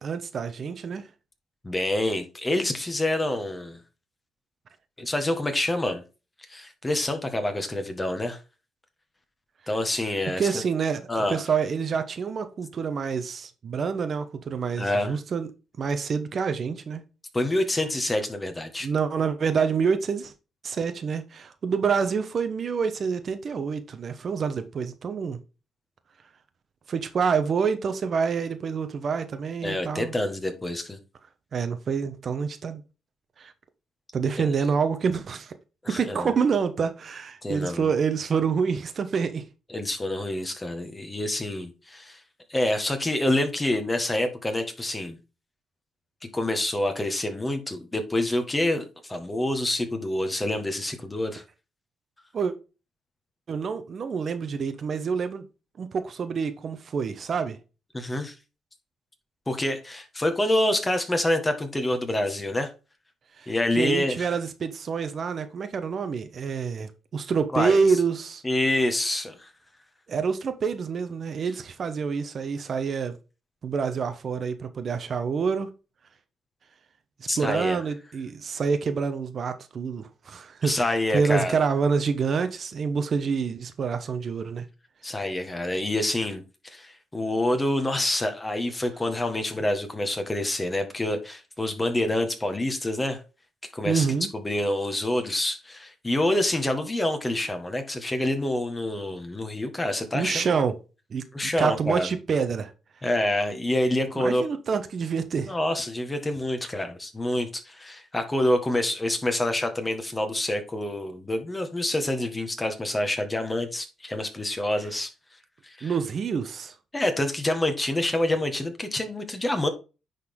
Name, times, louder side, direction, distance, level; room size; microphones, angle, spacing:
voice 1, 0.0-1.0 10.4-11.0 11.3-15.5 15.8-17.0 18.8-20.3 20.6-25.4 26.9-30.1 31.5-32.8 33.4-33.5 34.1-35.5 35.9-39.4 52.3-52.5 53.5-55.5 55.8-57.6 63.4-63.5 63.8-68.4 70.1-73.2 73.6-75.7 77.2-84.6 93.8-94.3 100.1-100.7 101.1-102.7 104.2-105.5 115.8-116.7, right 5 dB, 50° right, 1.0 m, -27 dB
voice 2, 1.6-3.8 5.0-6.0 6.5-8.4 9.7-10.5 11.1-11.4 14.7-15.2 17.3-18.9 29.6-31.0 35.8-36.3 37.4-37.9 39.7-42.2 42.5-45.2 46.3-51.4 57.9-58.3 59.5-62.7 63.5-64.3 67.5-67.8 68.4-69.5 77.3-77.8 80.6-81.6 85.0-93.2 93.7-94.1 94.3-100.6 101.3-102.1 103.0-104.4 105.5-115.1 115.6-115.9 116.9-119.7, left 1 dB, 15° left, 1.6 m, -27 dB
9.9 x 4.2 x 3.6 m
cardioid pair, 90°, 0 cm